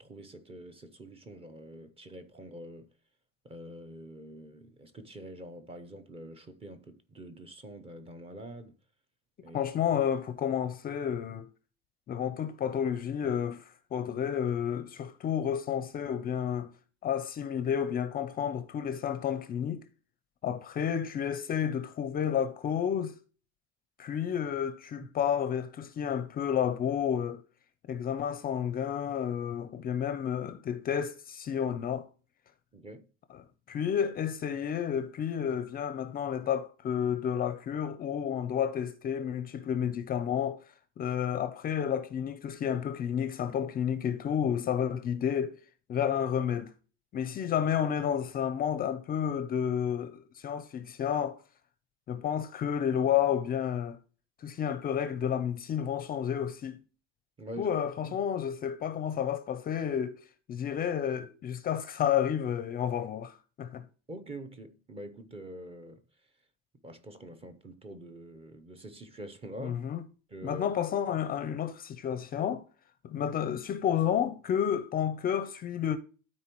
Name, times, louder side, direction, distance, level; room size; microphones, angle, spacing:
voice 1, 0.0-2.9 3.4-8.8 9.4-9.6 25.0-25.1 32.7-33.1 57.4-57.7 58.1-58.2 64.1-66.0 66.8-69.8 70.3-70.6, right 1 dB, 20° right, 0.6 m, -45 dB
voice 2, 9.5-11.5 12.1-16.7 17.0-19.8 20.4-23.2 24.0-27.4 27.9-32.1 33.7-40.6 41.0-45.6 45.9-46.7 47.1-51.4 52.1-54.0 54.4-56.8 57.6-60.2 60.5-63.9 69.6-70.0 70.4-72.6 73.0-76.0, left 8 dB, 30° left, 0.5 m, -31 dB
13.0 x 4.4 x 2.9 m
cardioid pair, 175°, 32 cm